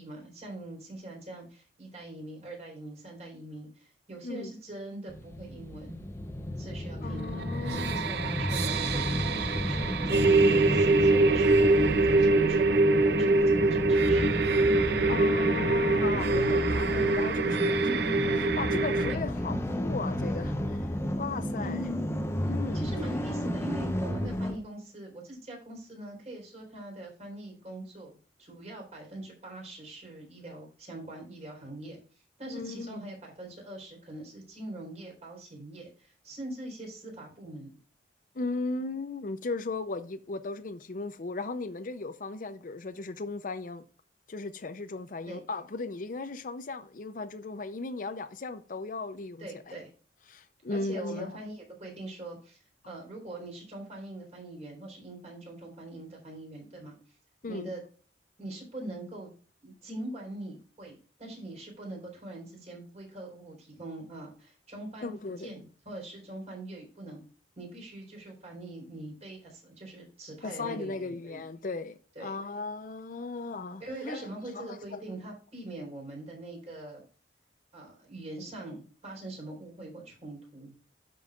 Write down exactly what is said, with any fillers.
嘛，像新西兰这样一代移民、二代移民、三代移民，有些人是嗯。真的不会英文，是需要拼音。可是就是我刚才说的那种纯纯的那个四线圈，非常纯，完全的这个城市群。哦，好，我懂了，原来如此。哇，这个职业好酷啊，这个，哇塞，其实蛮有意思的，因为我们的翻译公司，我这家公司呢，可以说它的翻译工作主要百分之八十是医疗相关医疗行业，但是其中还嗯，有百分之二十可能是金融业、保险业，甚至一些司法部门。嗯，就是说我一我都是给你提供服务，然后你们这个有方向，就比如说就是中翻英，就是全是中翻英对啊，不对，你这应该是双向英翻中中翻英，因为你要两项都要利用起来呀。对对，而且我们嗯翻译有个规定说，呃，如果你是中翻英的翻译员，或是英翻中、中翻英的翻译员，对吗？你嗯，的你是不能够，尽管你会，但是你是不能够突然之间为客户提供啊、呃中翻福更多的 建或者是中翻粤语，不能，你必须就是翻译你被 ass 就是指派的那 assign 个的那个语言而已。语言，对对，啊，因为为什么会这个规定？它避免我们的那个呃语言上发生什么误会或冲突。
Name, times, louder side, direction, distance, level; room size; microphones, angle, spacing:
voice 1, 0.0-6.0 6.6-7.3 7.6-14.2 17.8-18.0 19.1-19.2 21.6-22.1 22.7-28.1 28.4-32.0 32.4-37.7 45.2-45.4 49.4-49.9 50.7-57.0 57.5-57.8 58.4-59.3 59.6-67.3 67.6-71.4 72.2-72.4 73.8-77.0 77.7-80.7, right 1 dB, 40° right, 3.9 m, -42 dB
sound 1, 5.1-24.6, equal, 15° left, 0.8 m, -32 dB
voice 2, 7.0-8.1 15.1-20.9 21.2-21.8 22.5-22.8 32.5-33.0 38.4-43.8 44.3-49.8 50.3-51.4 57.4-57.7 65.0-65.5 70.4-74.3 74.5-75.0, left 3 dB, 50° left, 0.5 m, -36 dB
sound 2, 7.4-19.1, right 3 dB, 65° right, 0.6 m, -24 dB
12.5 x 5.4 x 2.4 m
head